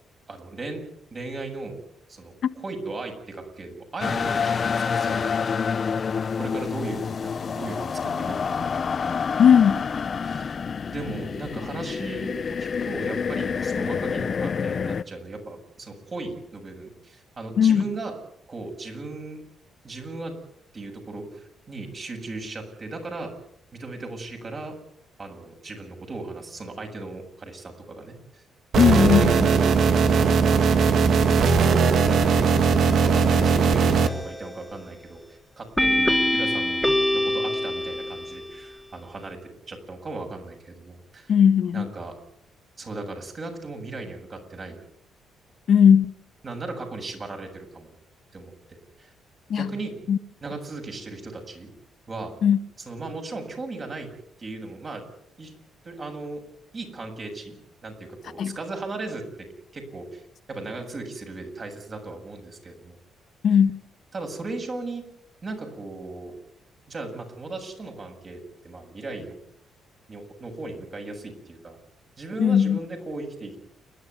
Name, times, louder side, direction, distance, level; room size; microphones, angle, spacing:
voice 1, 0.3-0.8 1.1-1.8 2.1-5.3 6.4-8.7 10.2-10.6 10.9-12.3 12.6-18.2 18.5-19.4 19.8-20.4 20.7-23.3 23.8-24.7 25.2-28.4 28.8-29.6 29.9-31.2 32.1-32.6 33.0-35.2 35.6-39.4 39.7-41.3 41.7-42.2 42.8-44.8 46.4-47.9 48.3-49.1 49.5-49.9 50.4-51.7 52.1-52.3 52.9-54.1 54.4-55.0 55.4-55.5 55.8-56.4 56.7-57.6 57.8-59.2 59.7-60.2 60.5-63.0 64.1-65.0 65.4-66.3 66.9-69.4 70.1-71.8 72.2-73.6, right 3 dB, 40° right, 7.4 m, -37 dB
sound 1, 4.0-15.0, left 6 dB, 45° left, 0.9 m, -28 dB
voice 2, 9.4-9.8 17.6-17.8 28.8-29.5 41.3-41.9 45.7-46.1 49.5-49.7 50.1-50.2 52.4-52.6 58.4-58.6 63.4-63.8 72.4-72.8, left 8 dB, 60° left, 1.4 m, -17 dB
sound 2, 28.7-34.1, right 5 dB, 65° right, 2.3 m, -19 dB
sound 3, 34.1-34.5 35.8-38.5, left 1 dB, ahead, 2.8 m, -24 dB
29.0 x 12.0 x 9.7 m
cardioid pair, 90°, 0 cm